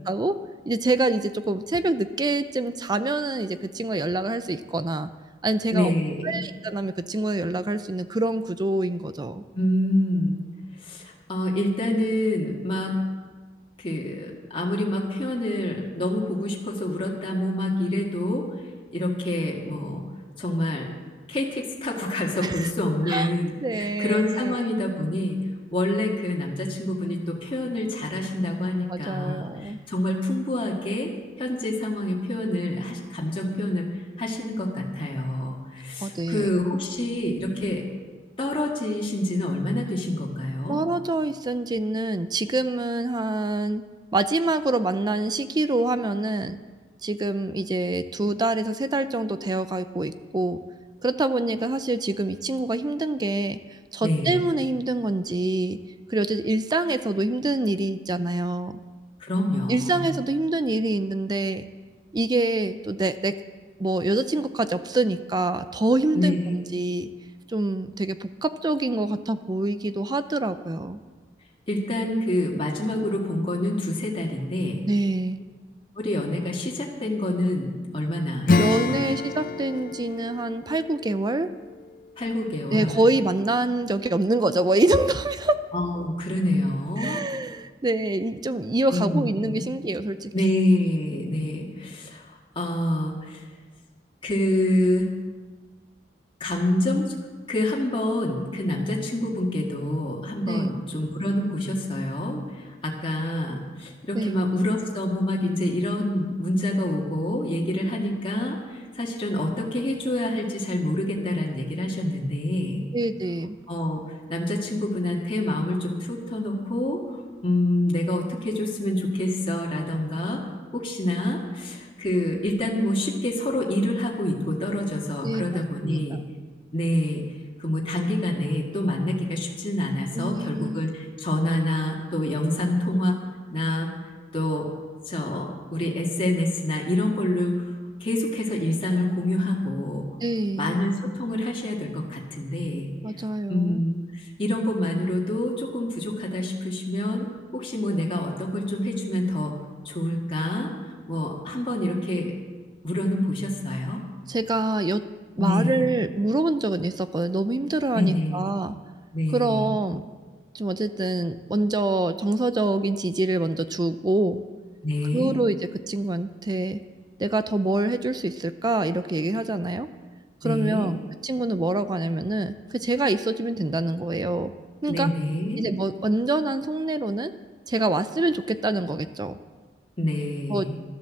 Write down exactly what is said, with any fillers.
하고 이제 제가 이제 쪼끔 새벽 늦게쯤 자면은 이제 그 친구가 연락을 할 수 있거나 아니면 제가 엄청 빨리 네. 일어나면 그 친구가 연락을 할 수 있는 그런 구조인 거죠. 음. 어 일단은 막 그 아무리 막 표현을 너무 보고 싶어서 울었다 뭐 막 이래도 이렇게 뭐 정말 케이티엑스 타고 가서 볼 수 없는 네. 그런 상황이다 보니 원래 그 남자친구분이 또 표현을 잘하신다고 하니까 맞아요. 정말 풍부하게 현재 상황의 표현을 하시 감정 표현을 하시는 것 같아요. 아 네. 그 혹시 이렇게 떨어지신 지는 얼마나 되신 건가요? 떨어져 있은 지는 지금은 한 마지막으로 만난 시기로 하면은 지금 이제 두 달에서 세 달 정도 되어 가고 있고 그렇다 보니까 사실 지금 이 친구가 힘든 게 저 네. 때문에 힘든 건지 그리고 어쨌든 일상에서도 힘든 일이 있잖아요. 그럼요. 일상에서도 힘든 일이 있는데 이게 또 내 내 뭐 여자친구까지 없으니까 더 힘든 네. 건지 좀 되게 복합적인 것 같아 보이기도 하더라고요. 일단 그 마지막으로 본 거는 두세 달인데 네. 우리 연애가 시작된 거는 얼마나 연애 시작된 지는 한 팔구 개월? 팔구 네 개월. 거의 만난 적이 없는 거죠 뭐 이 정도면. 어 그러네요. 네. 이 좀 이어가고 있는 게 음. 신기해요 솔직히. 네. 네. 어 그 감정적 그 한번 그 남자친구분께도 네. 한번 좀 물어 보셨어요? 아까 이렇게 네. 막 "울었어." 뭐 막 인제 이런 문자가 오고 얘기를 하니까 사실은 "어떻게 해 줘야 할지 잘 모르겠다."라는 얘기를 하셨는데 네네. 어 남자친구분한테 마음을 좀 툭 터 놓고 음 "내가 어떻게 해 줬으면 좋겠어."라든가 혹시나 그 일단 뭐 쉽게 서로 일을 하고 있고 떨어져서 네 그러다 맞습니다. 보니 네 그 뭐 단기간에 또 만나기가 쉽지는 않아서 음. 결국은 전화나 또 영상 통화나 또 저 우리 SNS나 이런 걸로 계속해서 일상을 공유하고 네. 많은 소통을 하셔야 될 것 같은데 맞아요. 음 이런 것만으로도 쪼끔 부족하다 싶으시면 혹시 뭐 '내가 어떤 걸 좀 해 주면 더 좋을까?' 뭐 한번 이렇게 물어는 보셨어요? 제가 여 네. 말을 물어본 적은 있었거든요 너무 네네. 힘들어하니까. 네. 그럼 좀 어쨌든 먼저 정서적인 지지를 먼저 주고 그 후로 네. 이제 그 친구한테 "내가 더 뭘 해 줄 수 있을까?" 이렇게 얘기를 하잖아요. 그러면 네. 그 친구는 뭐라고 하냐면은 그 제가 있어 주면 된다는 거예요. 그러니까 이제 네네. 뭐 완전한 속내로는 제가 왔으면 좋겠다는 거겠죠. 뭐 네.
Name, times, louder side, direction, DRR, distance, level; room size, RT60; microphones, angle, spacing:
voice 1, 0.1-0.4 0.7-5.1 5.4-5.9 6.2-9.4 22.4-22.7 23.1-23.3 23.6-24.6 28.9-29.8 36.0-36.5 40.7-43.8 44.1-46.6 47.0-50.6 51.0-53.6 53.9-55.8 56.1-58.7 59.7-61.7 62.1-63.3 63.8-67.1 67.5-71.0 74.9-75.4 78.6-81.5 82.7-85.6 87.0-90.3 100.4-100.7 104.1-104.4 112.9-113.6 125.2-126.2 130.1-130.9 140.2-140.8 143.0-143.8 154.3-155.0 155.4-158.7 159.3-160.0 160.5-164.4 165.1-166.8 167.2-169.9 170.4-171.0 171.2-174.5 174.8-175.1 175.6-177.3 177.7-179.4 180.5-180.7, right 2 dB, 25° right, 13 dB, 0.4 m, -25 dB
voice 2, 5.7-6.4 9.5-10.4 10.8-12.9 13.8-18.5 18.9-20.0 20.4-20.9 21.3-25.4 25.7-31.1 31.4-33.9 34.2-37.8 38.4-40.8 54.0-54.4 59.2-60.1 66.1-66.5 71.7-74.8 76.0-79.1 82.2-83.1 85.7-87.2 88.9-89.6 90.3-93.4 94.2-95.1 96.4-97.2 97.5-112.8 113.7-114.0 114.3-120.4 120.7-126.2 126.7-127.3 127.6-133.2 133.5-133.9 134.3-134.7 135.1-137.7 138.0-140.0 140.6-142.9 143.5-147.3 147.5-149.5 149.8-152.3 152.8-154.0 155.4-155.9 157.9-158.4 159.1-159.6 164.8-165.4 170.4-171.0 174.9-175.7 180.0-180.8, left 1 dB, 30° left, -2 dB, 1.8 m, -27 dB
Acoustic guitar / Strum, 78.4-82.8, left 3 dB, 50° left, 0.5 m, -28 dB
13.0 x 11.0 x 7.5 m, 1.4 s
head